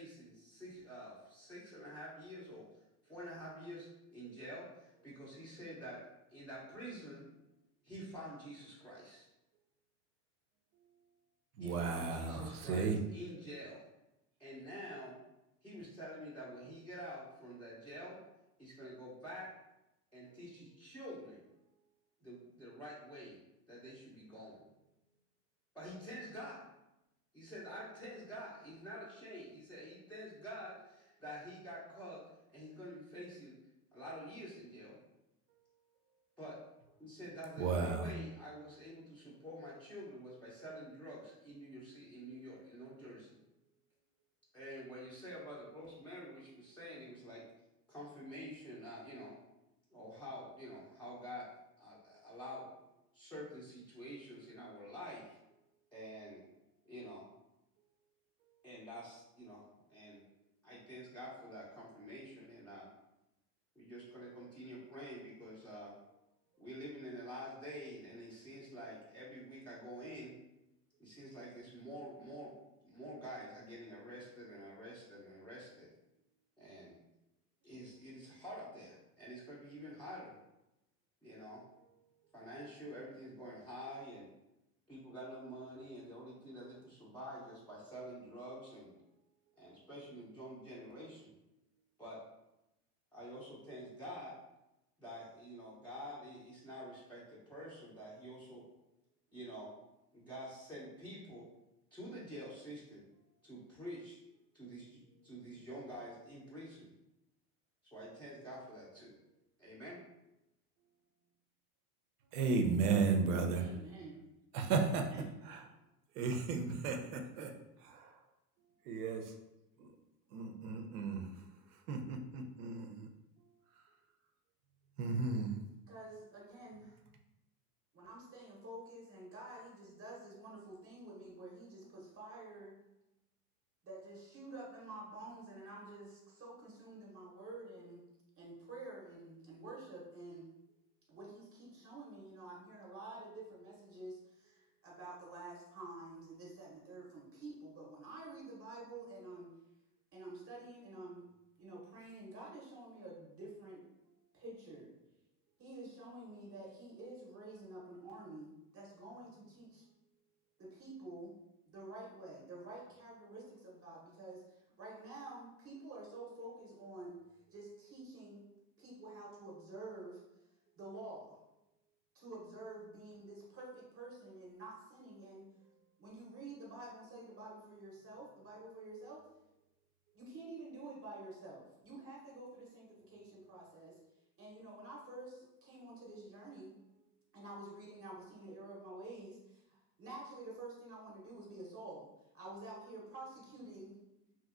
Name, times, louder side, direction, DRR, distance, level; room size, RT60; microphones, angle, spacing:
voice 1, 0.0-2.7 3.0-6.0 6.3-7.3 7.8-9.3 11.6-13.8 14.4-15.2 15.6-18.2 18.6-19.5 20.1-21.4 22.2-23.4 23.7-24.7 25.7-26.6 27.3-32.2 32.5-33.6 33.9-35.0 36.4-36.6 37.0-43.3 44.5-47.4 47.9-49.3 49.9-51.5 51.8-52.7 53.1-55.4 55.9-56.4 56.9-57.2 58.6-59.6 59.9-60.2 60.6-62.9 63.8-65.9 66.6-70.4 71.0-72.5 72.8-75.9 76.6-77.0 77.6-80.4 81.2-81.6 82.3-84.3 84.9-88.9 89.6-91.3 92.0-92.2 93.1-94.4 95.0-98.7 99.3-99.7 100.1-101.5 101.9-103.1 103.4-104.2 104.5-106.9 107.9-109.1 109.6-110.0, equal, 5° left, -10 dB, 0.6 m, -48 dB
voice 2, 11.6-13.0 37.6-38.1 112.3-113.7 114.5-115.1 115.5-115.6 116.2-117.5 118.9-119.2 120.3-121.3 121.9-123.1 125.0-125.5, right 4 dB, 65° right, 5 dB, 0.6 m, -34 dB
voice 3, 113.6-114.2 114.7-115.3 125.9-127.0 127.9-132.8 133.8-138.0 138.4-140.5 141.1-149.5 150.1-151.2 151.6-153.8 154.3-154.9 155.6-159.8 160.6-161.3 161.7-167.2 167.5-168.4 168.8-170.2 170.8-171.4 172.1-175.5 176.0-179.2 180.1-184.0 184.4-186.7 187.3-192.1 192.3-194.0, right 2 dB, 30° right, -3 dB, 0.8 m, -50 dB
2.7 x 2.6 x 2.5 m, 0.92 s
hypercardioid pair, 100°, 48 cm